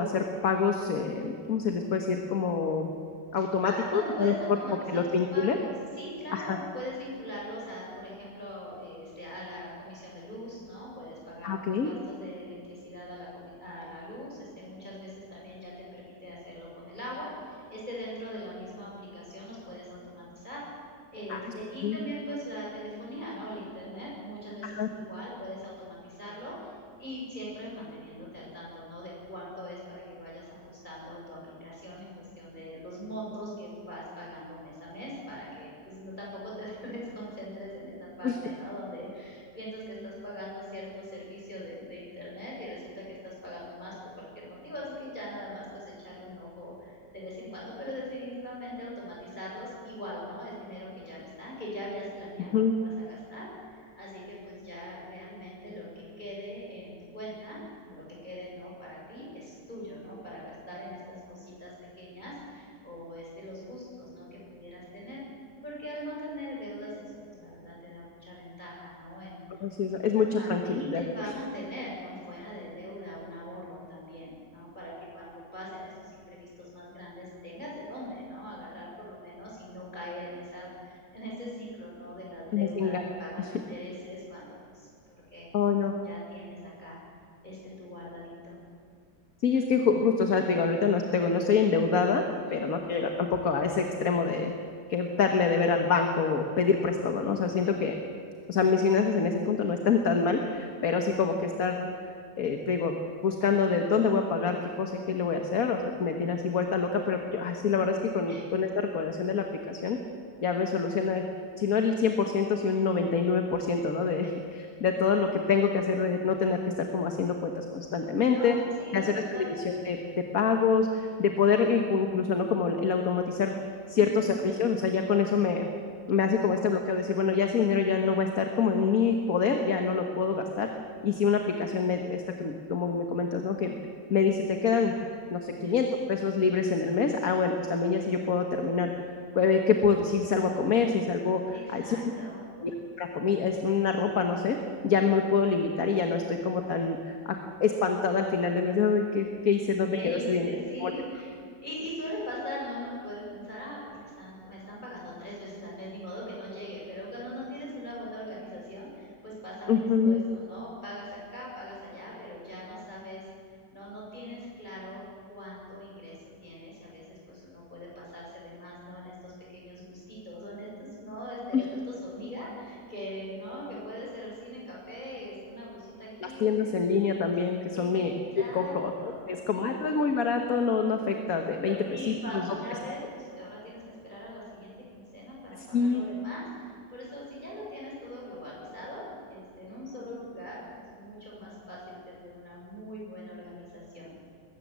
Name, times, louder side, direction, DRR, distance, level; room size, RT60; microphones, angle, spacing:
voice 1, 0.0-2.9 3.3-4.3 4.9-5.6 6.3-6.6 11.4-11.9 21.3-21.4 21.8-22.0 24.6-24.9 38.2-38.4 52.5-52.7 69.6-71.0 82.5-83.0 85.5-85.9 89.4-92.2 92.5-94.5 94.9-97.9 98.5-101.9 102.4-102.9 103.2-110.0 110.4-111.2 111.6-118.6 118.9-119.1 119.6-123.5 123.9-125.6 126.1-130.7 131.0-133.7 134.1-134.9 135.3-138.9 139.3-142.0 142.6-142.7 143.0-144.6 144.8-150.5 150.8-150.9 159.7-160.2 171.5-171.6 176.2-178.1 178.5-178.9 179.3-181.8 182.1-182.4 185.5-186.0, left 5 dB, 60° left, 5 dB, 1.7 m, -26 dB
voice 2, 3.3-20.6 21.1-26.7 27.0-57.6 57.8-65.2 65.6-67.1 67.4-69.5 70.0-70.1 70.3-85.5 86.1-87.0 87.4-88.6 92.5-92.8 108.2-108.4 118.3-119.6 124.0-124.3 135.5-135.8 141.5-142.4 149.9-151.3 151.6-159.7 160.0-163.2 163.7-165.0 165.3-166.2 166.4-176.6 177.7-177.9 178.3-179.8 181.7-189.0 189.3-194.1, equal, 25° left, -4 dB, 7.3 m, -41 dB
21.5 x 13.5 x 9.3 m, 2.2 s
omnidirectional pair, 1.8 m